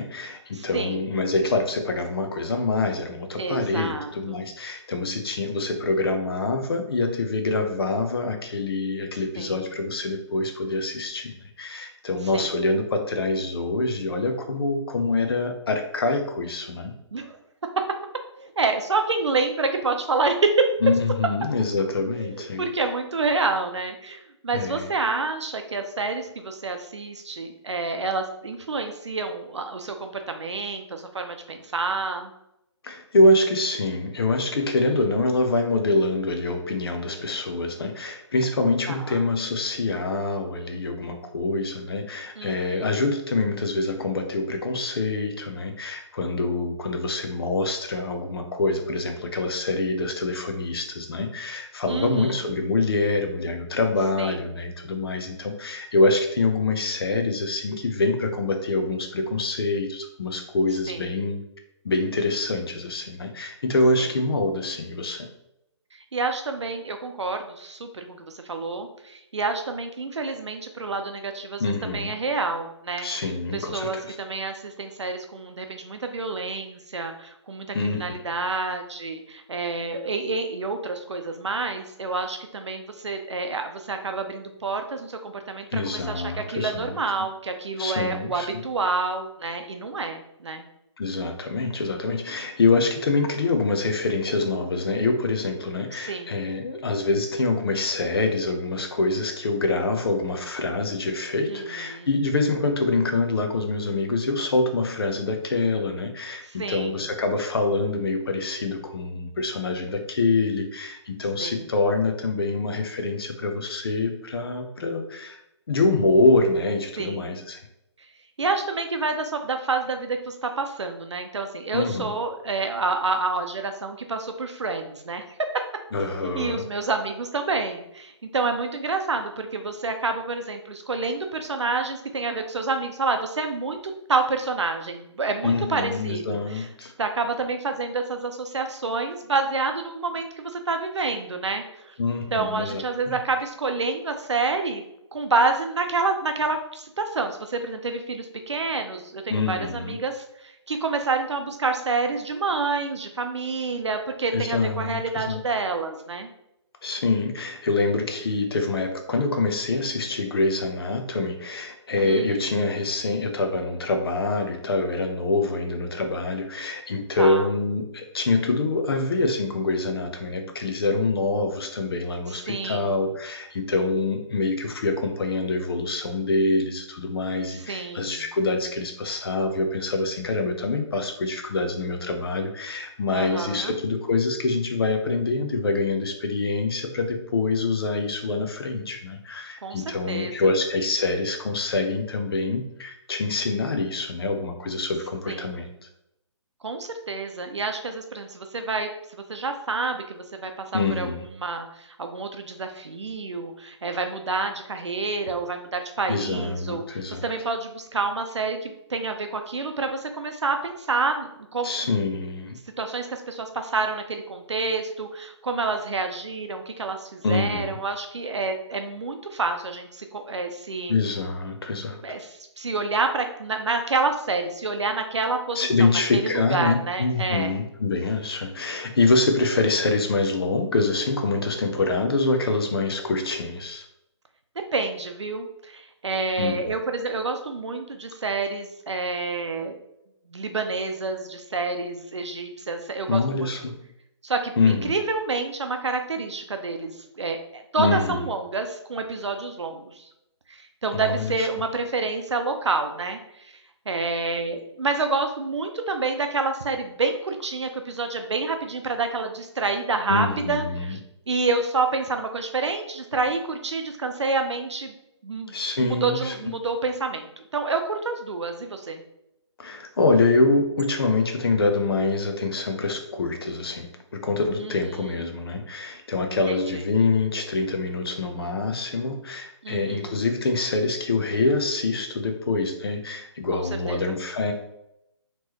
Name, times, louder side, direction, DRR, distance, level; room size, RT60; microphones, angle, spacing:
voice 1, 0.0-16.9 20.8-22.7 24.5-24.9 32.8-61.4 61.8-65.3 71.6-72.1 73.0-74.2 77.7-78.2 85.7-87.0 87.8-88.6 91.0-115.4 115.7-117.6 121.7-122.1 125.9-126.7 135.4-136.9 142.0-143.2 149.3-150.0 154.3-155.4 156.8-195.7 200.7-201.2 206.1-207.2 211.6-212.6 217.2-217.8 220.9-222.0 225.5-233.8 236.4-236.6 243.1-243.8 244.6-245.0 247.8-248.2 250.9-251.5 260.1-261.0 265.5-266.6 269.6-273.9 274.1-284.5, left 3 dB, 55° left, 5 dB, 0.7 m, -25 dB
voice 2, 0.5-1.1 3.4-4.4 9.3-9.6 12.3-12.5 17.1-17.4 18.4-20.6 22.3-32.3 38.9-39.2 42.4-43.0 51.9-52.5 54.2-54.4 60.9-61.3 64.0-64.1 65.9-73.1 73.5-90.6 96.0-96.4 101.5-102.1 106.6-107.0 111.4-111.7 117.0-117.4 118.4-125.2 126.2-136.7 137.0-141.9 142.3-144.8 145.1-156.3 162.0-162.5 167.2-167.5 172.3-173.1 177.5-178.2 183.1-183.7 189.6-190.3 195.3-195.7 196.6-200.7 201.0-201.1 201.3-211.7 212.8-221.0 222.0-226.2 226.5-227.6 234.7-239.8 240.3-243.5 244.2-250.1 250.5-253.5 253.9-261.0 261.3-265.0 265.2-269.0 274.6-275.3 276.3-276.8 279.6-280.2 283.5-283.6 283.9-284.0, right 3 dB, 70° right, 6 dB, 0.7 m, -28 dB
4.4 x 3.2 x 3.0 m, 0.82 s
figure-of-eight pair, 140°, 15 cm